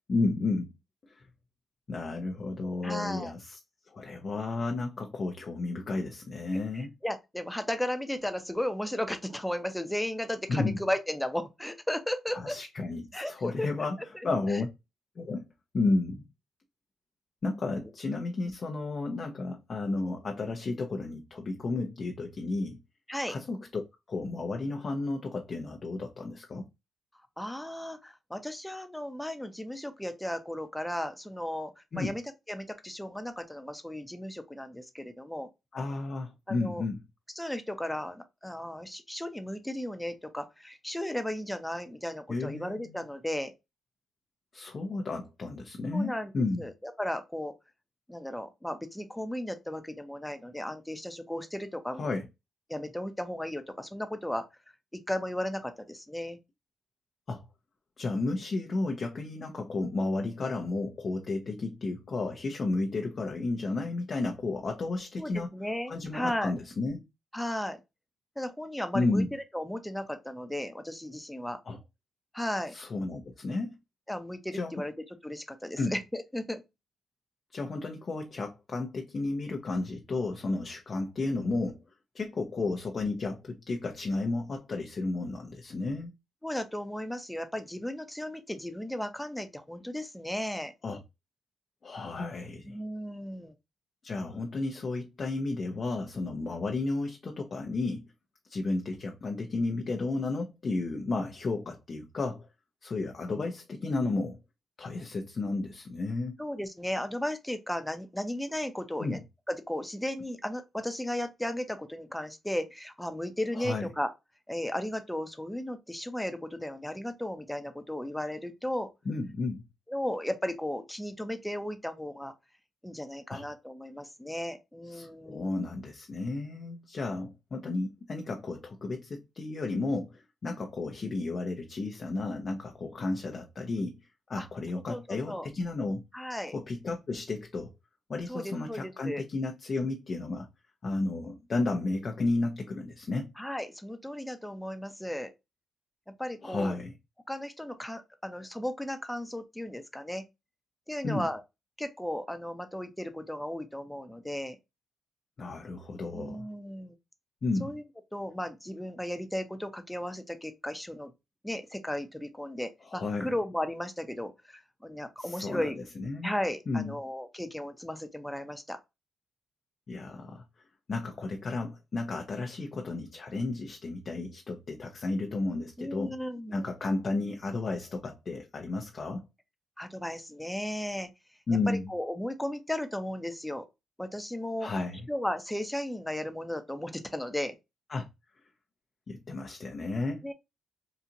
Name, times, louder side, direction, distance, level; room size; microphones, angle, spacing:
voice 1, 0.1-0.7 1.1-1.2 1.9-3.6 3.9-6.9 10.5-10.8 12.3-14.0 14.2-14.7 15.2-15.5 15.7-16.2 17.4-22.8 23.3-23.8 24.1-26.7 31.9-32.2 35.7-37.0 42.3-43.1 44.5-46.7 51.9-52.3 57.3-57.5 58.0-65.5 65.9-67.0 68.9-69.3 71.7-71.8 72.7-73.7 74.5-74.7 75.8-76.0 77.5-81.8 82.1-86.1 90.8-91.0 91.8-92.8 94.0-98.0 98.4-102.5 102.8-104.4 104.8-106.4 109.0-109.2 113.5-113.9 119.1-119.6 123.3-123.5 124.9-134.0 134.3-136.0 136.5-137.7 138.1-140.5 140.8-143.3 146.4-146.9 151.0-151.3 155.4-156.5 157.4-157.7 162.8-163.3 165.2-166.3 166.7-167.0 169.9-170.4 170.9-176.2 176.5-179.3 181.5-181.9 184.6-185.1 187.9-188.1 189.1-190.3, left 3 dB, 45° left, 0.6 m, -32 dB
voice 2, 2.8-3.3 6.7-12.6 13.1-13.3 13.6-13.7 23.1-23.4 27.4-32.2 32.5-35.5 36.5-36.8 37.4-43.5 45.9-46.3 46.6-47.5 48.1-52.1 52.7-54.4 54.9-56.4 65.2-66.5 67.3-67.8 68.4-71.6 72.3-72.7 74.1-74.9 75.2-76.6 86.4-90.7 92.7-93.5 106.4-109.2 109.5-114.1 114.5-118.9 119.9-122.3 122.8-125.5 134.4-134.5 134.7-135.5 136.1-136.5 138.3-139.2 143.4-145.3 146.2-146.8 147.3-150.2 150.9-151.4 151.8-154.6 156.1-156.9 157.6-157.8 158.1-161.1 161.4-165.8 166.2-168.8 175.8-176.7 179.8-181.1 181.7-183.6 184.0-184.7 185.1-187.5 190.2-190.3, left 1 dB, 5° left, 0.7 m, -35 dB
3.9 x 2.4 x 2.8 m
cardioid pair, 90°, 0 cm